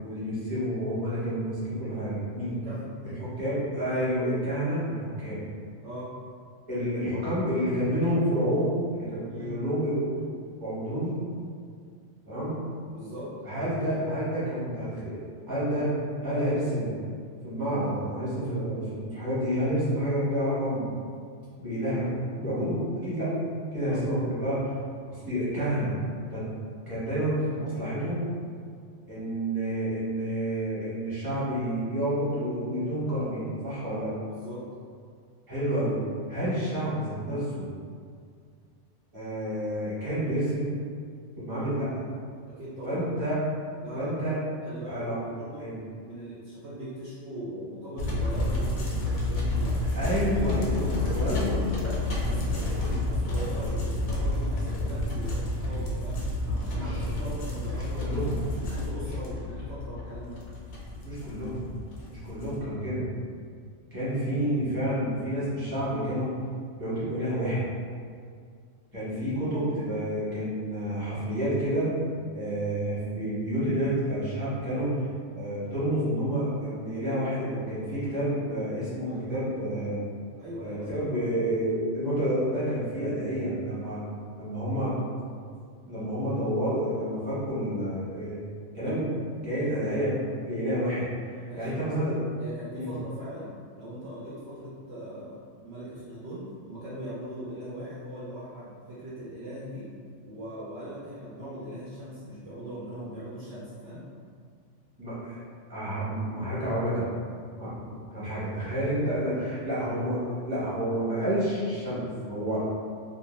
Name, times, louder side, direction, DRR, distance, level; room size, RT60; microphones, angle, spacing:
voice 1, 0.0-2.6 3.4-5.4 6.7-10.1 10.6-11.1 12.2-12.6 13.5-15.2 15.5-15.9 16.2-16.9 17.4-20.9 21.6-23.3 23.7-24.6 25.1-25.9 26.3-26.4 26.9-28.2 29.1-34.1 35.5-36.0 36.3-37.7 39.1-40.7 41.4-42.0 42.8-43.4 43.9-44.4 44.8-45.2 45.6-45.8 49.9-51.6 56.7-57.0 57.7-58.4 59.0-59.1 61.0-61.7 62.1-63.1 63.9-66.3 66.7-67.6 68.9-71.9 72.3-74.9 75.3-80.0 80.6-84.0 84.4-85.0 85.9-88.4 88.7-89.1 89.4-90.2 90.4-91.0 91.5-92.2 92.7-92.9 105.0-105.4 105.7-107.1 107.6-110.2 110.4-112.6, equal, 20° right, -11 dB, 0.9 m, -29 dB
voice 2, 2.6-2.9 5.8-6.2 9.3-9.6 12.6-13.4 23.8-24.1 34.3-34.7 42.5-43.1 43.8-44.1 44.6-58.2 58.5-60.4 79.0-79.2 80.4-81.4 91.4-92.1 92.4-99.9 100.2-104.1, equal, 65° right, -10 dB, 0.7 m, -40 dB
sound 1, 48.0-62.6, left 2 dB, 70° left, 0.8 m, -30 dB
2.2 x 2.1 x 3.0 m, 2.1 s
omnidirectional pair, 1.2 m